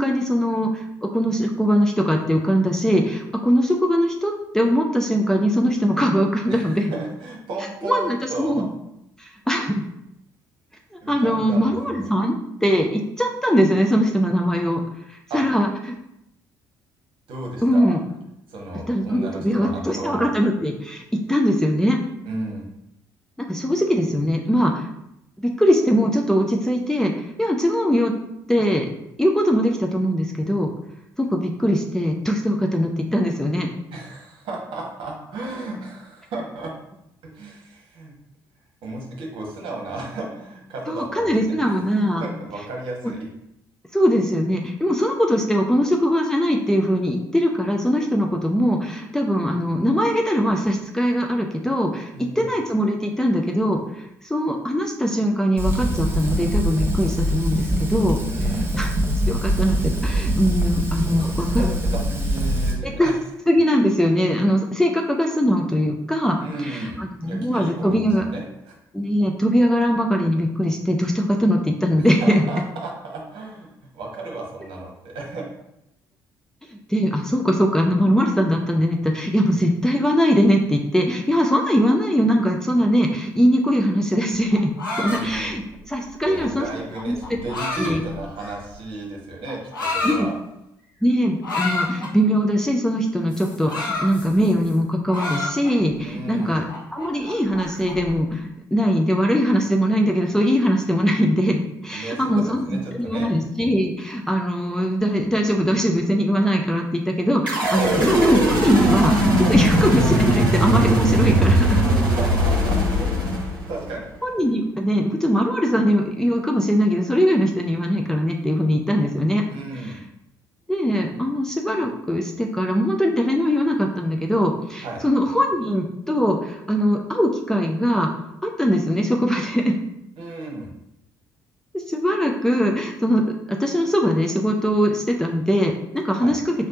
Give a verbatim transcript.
他にその、この職場の人かって浮かんだし、あ、この職場の人って思った瞬間にその人の顔が浮かんだので、ポンもうポン私と、もう、あの、まるまるさんって言っちゃったんですよね、その人の名前を。そしたあ、ら、どうでうしたん、その私今度女の飛び上人のがってどうして分かっ反応。たのって言ったんですよね。うん。なんか正直ですよね。まあ、びっくりしてもうちょっと落ち着いて、いや、違うよって言うこともできたと思うんですけど、なんかびっくりして、どうして分かったのって言ったんですよね。おもし結構素直な方だそう、かなり素ったんですね。直な、わかりやすい。そうですよね。でもその子としてはこの職場じゃないっていう風に言ってるから、その人のことも多分あの名前挙げたらまあ差し支えがあるけど、言ってないつもりで言ったんだけど、そう話した瞬間に分かっちゃったので、多分びっくりしたと思うんですけど、どうして分かったのっていうか、うん、あの、分かる。下手す下ぎ。手すぎなんですよね。あの性格が素直というか、うん。いや、あの思わず聞き飛び上が、込みますよね。ね、飛び上がらんばかりにびっくりして、どうして分かったのって言ったので、わかるわ、そんなのって。で、あ、そうかそうか、あの、〇〇さんだったんでねって言ったら、いや、もう絶対言わないでねって言って、いや、そんなん言わないよ、なんか、そんなね、言いにくい話だし、そんな、差し支えがその人だいぶね、に話してデリケートな話ですよね、きっとそれね、は。ね、あの、微妙だし、その人のちょっと、なんか名誉にも関わるし、うなんん。か、あんまりいい話でもないんで、悪い話でもないんだけど、そういい話でもないんで、ね、あ、もうそんなそうですね、ちょっと言わないね。し、あの、だい大丈夫大丈夫、別に言わないからって言ったけど、あの、多分本人にはちょっと言うかもしれないって、あまり面白いから。確かに。本人にはね、ちょっと〇〇さんに言うかもしれないけど、それ以外の人に言わないからねっていう風に言ったんですよね。うん。で、あの、しばらくしてから、もう本当に誰にも言わなかったんだけど、はい。その本人と、あの、会う機会があったんですよね、職場で。うん。しばらく、その、私のそばで仕事をしてたんで、なんかはい。話しかけて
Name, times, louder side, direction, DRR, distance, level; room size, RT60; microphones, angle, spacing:
voice 1, 0.0-6.9 7.8-8.7 9.2-9.8 11.1-12.4 12.6-14.8 15.1-15.9 17.6-18.0 18.9-22.0 23.5-24.9 25.4-27.1 27.4-28.1 28.5-28.9 29.2-30.7 31.2-33.7 40.9-42.3 43.9-52.1 52.4-58.2 58.8-61.7 62.8-63.1 63.5-66.4 66.6-68.2 68.9-72.2 76.9-84.7 85.0-85.6 85.9-86.7 87.1-87.2 87.8-88.0 90.0-90.3 91.0-96.6 96.9-102.7 102.9-111.8 114.2-119.4 120.7-128.1 128.4-129.8 131.7-136.5, equal, 5° left, 0 dB, 0.5 m, -21 dB
voice 2, 6.5-8.6 11.0-12.1 15.3-15.4 17.3-18.0 18.5-20.3 22.2-22.7 33.9-36.7 37.2-38.1 38.8-41.8 42.2-43.3 52.1-52.5 58.2-58.8 61.0-63.1 66.4-68.8 72.0-75.4 85.0-85.5 86.2-90.3 96.0-96.6 101.9-103.3 112.2-113.3 113.7-114.1 119.5-120.0 124.8-125.0 130.2-130.7 136.2-136.4, right 2 dB, 55° right, -2 dB, 1.1 m, -34 dB
Fire, 55.6-62.7, right 1 dB, 20° right, 0.9 m, -23 dB
sound 1, 84.3-88.8 89.5-90.2 91.4-92.1 93.3-94.8 95.1-95.9 96.4-98.1, left 2 dB, 80° left, 0.6 m, -30 dB
sound 2, 107.5-113.9, right 1 dB, 85° right, 0.7 m, -19 dB
4.2 x 3.2 x 2.7 m, 0.83 s
figure-of-eight pair, 45°, 11 cm